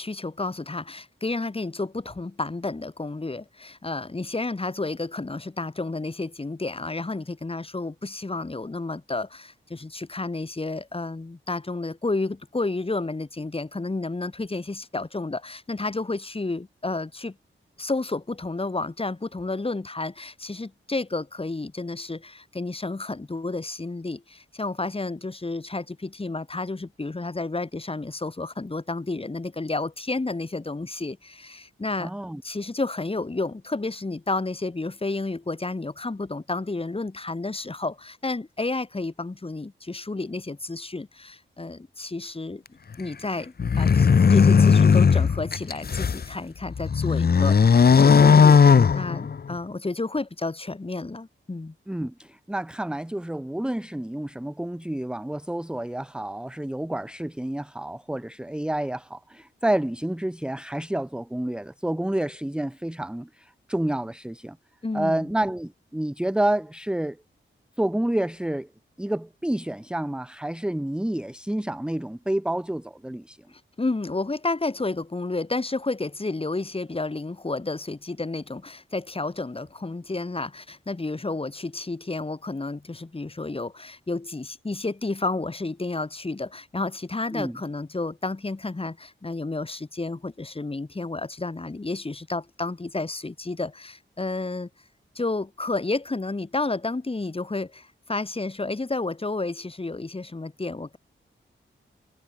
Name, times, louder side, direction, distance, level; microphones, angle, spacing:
voice 1, 0.0-17.4 17.8-32.1 32.4-42.6 43.0-51.7 64.8-65.3 73.5-94.7 95.2-101.0, left 3 dB, 25° left, 7.2 m, -31 dB
voice 2, 32.0-32.4 51.9-64.6 64.9-67.2 67.8-68.7 69.0-73.4 87.3-87.6, right 1 dB, 5° right, 0.8 m, -29 dB
sound 1, 43.6-46.2 46.7-49.5, left 6 dB, 50° left, 1.0 m, -17 dB
wide cardioid pair, 125°, 21 cm